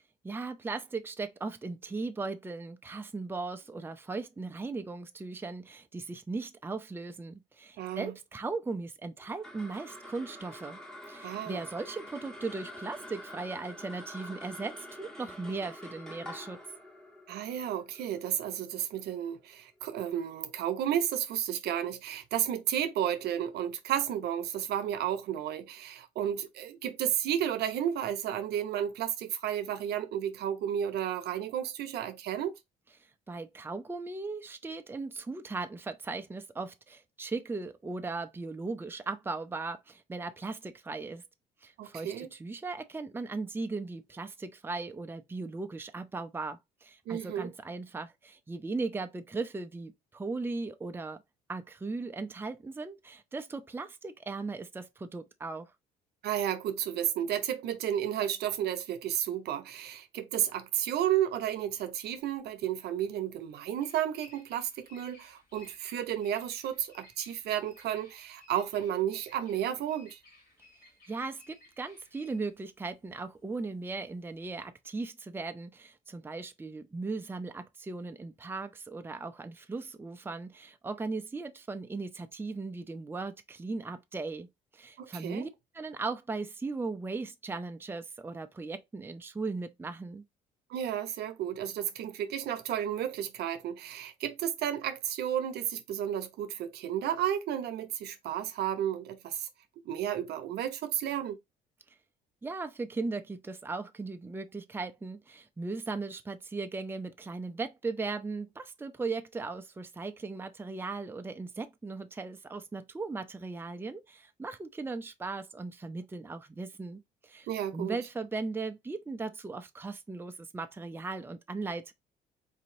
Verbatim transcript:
Ja, Plastik steckt oft in Teebeuteln, Kassenbons oder feuchten Reinigungstüchern, die sich nicht auflösen. Ah, Selbst Kaugummis enthalten meist Kunststoffe. Wer ah. solche Produkte durch plastikfreie Alternativen ersetzt, tut noch mehr für den Meeresschutz. Ah ja, okay, das also das mit den K ähm, Kaugummis, das wusste ich gar nicht. Das mit Teebeuteln und Kassenbons, das war mir auch neu. Und, äh, gibt es Siegel oder Hinweise, an denen man plastikfreie Varianten wie Kaugummi oder Reinigungstücher erkennt? Bei Kaugummi steht im Zutatenverzeichnis oft Chickel oder biologisch abbaubar, wenn er plastikfrei ist. Feuchte Okay. Tücher erkennt man an Siegeln wie plastikfrei oder biologisch abbaubar. Also Mhm. ganz einfach, je weniger Begriffe wie Poly oder Acryl enthalten sind, desto plastikärmer ist das Produkt auch. Ah ja, gut zu wissen. Der Tipp mit den Inhaltsstoffen, der ist wirklich super. Gibt es Aktionen oder Initiativen, bei denen Familien gemeinsam gegen Plastikmüll und für den Meeresschutz aktiv werden können, auch wenn man nicht am Meer wohnt? Ja, es gibt ganz viele Möglichkeiten, auch ohne Meer in der Nähe aktiv zu werden. Zum Beispiel Müllsammelaktionen in Parks oder auch an Flussufern, organisiert von Initiativen wie dem World Cleanup Day. Familien Okay. können auch bei Zero Waste Challenges oder Projekten in Schulen mitmachen. Ja, sehr gut. Also das klingt wirklich nach tollen Möglichkeiten. Gibt es dann Aktionen, die sich besonders gut für Kinder eignen, damit sie Spaß haben und etwas mehr über Umweltschutz lernen? Ja, für Kinder gibt es auch genügend Möglichkeiten. Müllsammelspaziergänge mit kleinen Wettbewerben, Bastelprojekte aus Recyclingmaterial oder Insektenhotels aus Naturmaterialien machen Kindern Spaß und vermitteln auch Wissen. Ja, gut. Umweltverbände bieten dazu oft kostenloses Material und Anleitungen.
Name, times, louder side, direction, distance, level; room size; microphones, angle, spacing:
voice 1, 0.0-10.8 11.1-16.6 33.0-41.2 41.6-51.2 51.5-55.7 71.1-85.5 85.7-90.2 102.4-117.5 117.7-121.9, right 3 dB, 10° right, 0.5 m, -38 dB
voice 2, 7.8-8.1 11.2-11.6 17.3-32.5 41.8-42.3 47.1-47.5 56.2-70.2 85.0-85.5 90.7-99.5 99.9-101.4 117.5-118.0, right 10 dB, 70° right, 0.8 m, -32 dB
sound 1, 9.2-19.8, left 1 dB, 5° left, 1.5 m, -47 dB
Bird vocalization bird call bird song, 61.4-74.7, left 2 dB, 60° left, 2.4 m, -59 dB
4.0 x 2.8 x 2.7 m
supercardioid pair, 75°, 17 cm